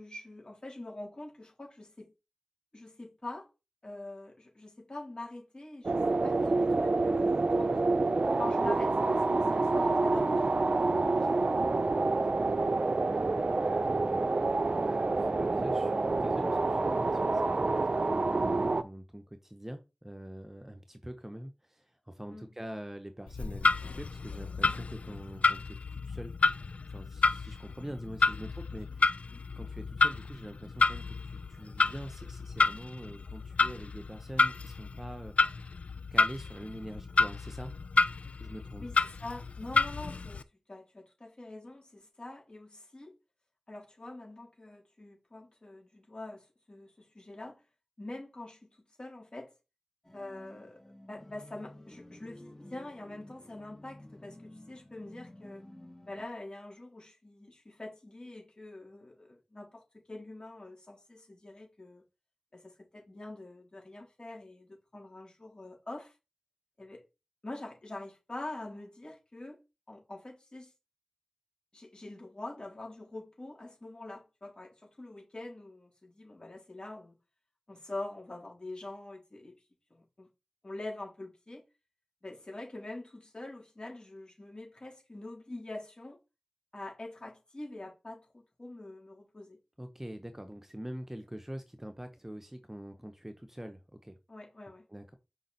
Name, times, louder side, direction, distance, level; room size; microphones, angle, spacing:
voice 1, 0.0-2.1 2.7-3.5 3.8-8.0 8.4-10.6 11.2-11.5 22.3-22.5 29.3-29.4 38.8-40.4 40.7-43.1 43.7-47.6 48.0-48.6 49.0-49.5 50.1-50.8 51.1-55.6 56.1-59.8 60.1-62.0 62.5-66.1 66.8-67.0 67.4-69.6 69.9-70.7 71.7-77.2 77.7-79.6 79.9-80.3 80.6-81.6 82.2-86.2 86.7-89.6 94.3-94.9, left 2 dB, 40° left, 3.5 m, -45 dB
sound 1, 5.8-18.8, right 3 dB, 55° right, 0.5 m, -27 dB
voice 2, 11.6-12.1 13.0-26.3 26.9-29.3 29.6-35.6 36.1-37.7 38.4-38.8 89.8-94.1 94.9-95.2, right 1 dB, 15° right, 0.9 m, -45 dB
Clock, 23.3-40.4, left 3 dB, 75° left, 0.4 m, -30 dB
sound 2, 50.0-56.3, left 1 dB, 20° left, 1.6 m, -52 dB
5.9 x 5.1 x 4.0 m
wide cardioid pair, 60°, 2 cm